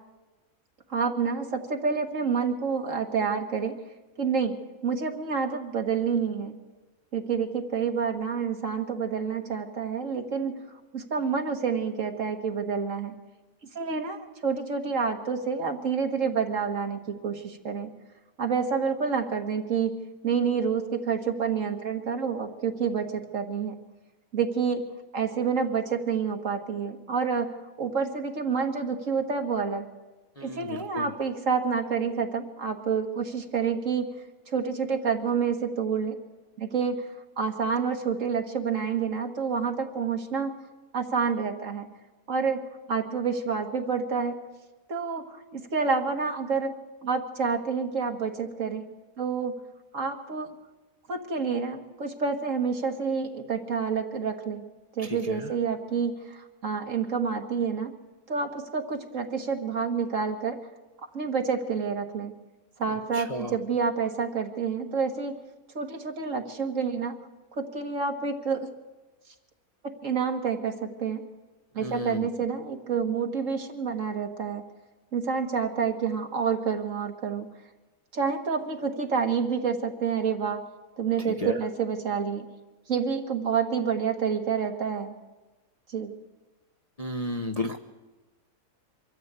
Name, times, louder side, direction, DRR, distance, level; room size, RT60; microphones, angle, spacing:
voice 1, 0.9-3.8 4.2-4.6 4.8-6.6 7.1-10.6 10.9-13.1 13.8-17.9 18.4-23.7 24.3-24.9 25.1-27.5 27.8-29.9 30.4-34.1 34.5-36.2 36.6-37.0 37.4-40.5 40.9-41.9 42.3-42.6 42.9-44.4 44.9-46.7 47.0-48.8 49.2-49.5 49.9-50.5 51.1-54.6 55.0-57.9 58.3-60.6 61.1-62.3 62.8-65.3 65.8-67.2 67.6-68.7 69.8-71.3 71.7-74.6 75.1-77.5 78.1-80.6 81.0-82.5 82.9-85.1 85.9-86.1, right 6 dB, 55° right, 4 dB, 2.0 m, -28 dB
voice 2, 30.4-31.1 55.0-55.5 62.9-63.6 71.8-72.3 81.2-81.6 87.0-87.8, left 2 dB, 30° left, 2 dB, 0.8 m, -34 dB
24.5 x 13.5 x 8.2 m, 1.2 s
omnidirectional pair, 1.6 m